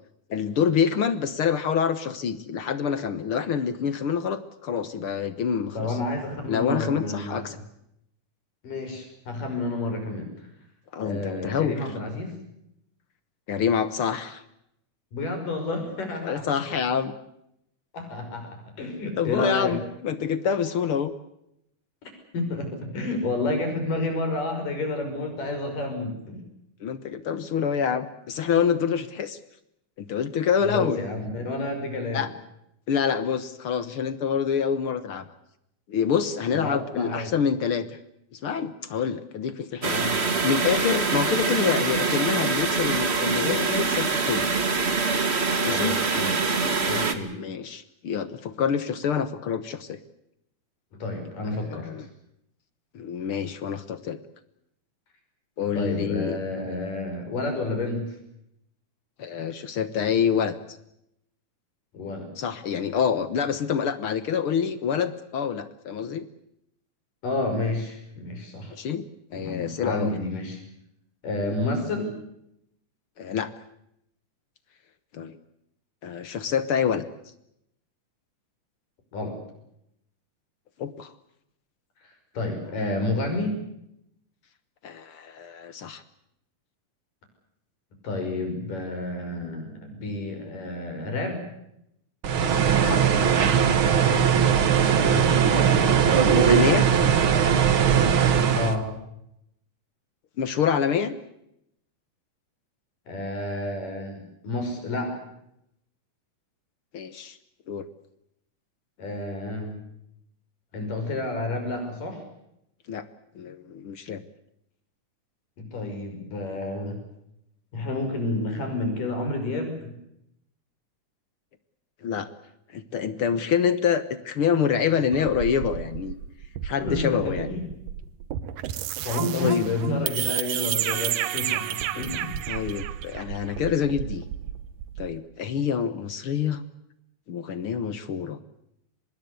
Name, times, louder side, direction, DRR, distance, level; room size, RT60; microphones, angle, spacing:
voice 1, 0.3-5.9 6.5-7.6 10.9-11.8 13.5-14.4 16.2-17.1 19.2-21.1 26.8-29.4 30.0-31.0 32.1-32.3 32.9-35.2 35.9-37.9 38.3-40.0 40.4-44.5 45.6-46.0 47.4-50.0 51.6-52.1 52.9-54.2 55.6-56.4 59.2-60.6 62.4-66.3 68.7-69.0 69.3-70.2 71.4-71.6 73.2-73.5 75.1-75.4 76.0-77.0 80.8-81.1 84.8-86.0 92.7-93.0 95.0-95.3 96.0-96.8 100.4-101.1 106.9-107.4 107.7-107.9 112.9-113.0 113.3-114.2 122.0-122.3 122.7-126.1 126.6-127.5 129.3-129.7 132.5-134.2 135.0-136.7 137.3-138.4, left 7 dB, 60° left, 13 dB, 1.5 m, -26 dB
voice 2, 5.7-7.4 8.6-10.5 11.0-12.3 15.1-16.5 17.9-19.8 22.3-26.5 30.6-32.3 36.5-37.3 39.8-40.3 45.7-46.6 46.9-47.4 50.9-52.1 55.8-58.2 61.9-62.3 67.2-68.7 69.3-70.6 71.2-72.2 79.1-79.4 82.0-83.6 88.0-91.4 98.5-98.9 103.1-105.2 109.0-109.8 110.7-112.2 115.6-117.0 117.7-120.0 126.8-127.6 129.0-132.4, left 2 dB, 80° left, 5 dB, 7.4 m, -30 dB
sound 1, 39.8-47.1, right 4 dB, 30° right, 1.2 m, -24 dB
sound 2, 92.2-98.8, right 7 dB, 50° right, 1.8 m, -20 dB
sound 3, 125.1-135.2, right 12 dB, 85° right, 2.7 m, -31 dB
24.5 x 21.0 x 8.2 m, 0.79 s
omnidirectional pair, 3.7 m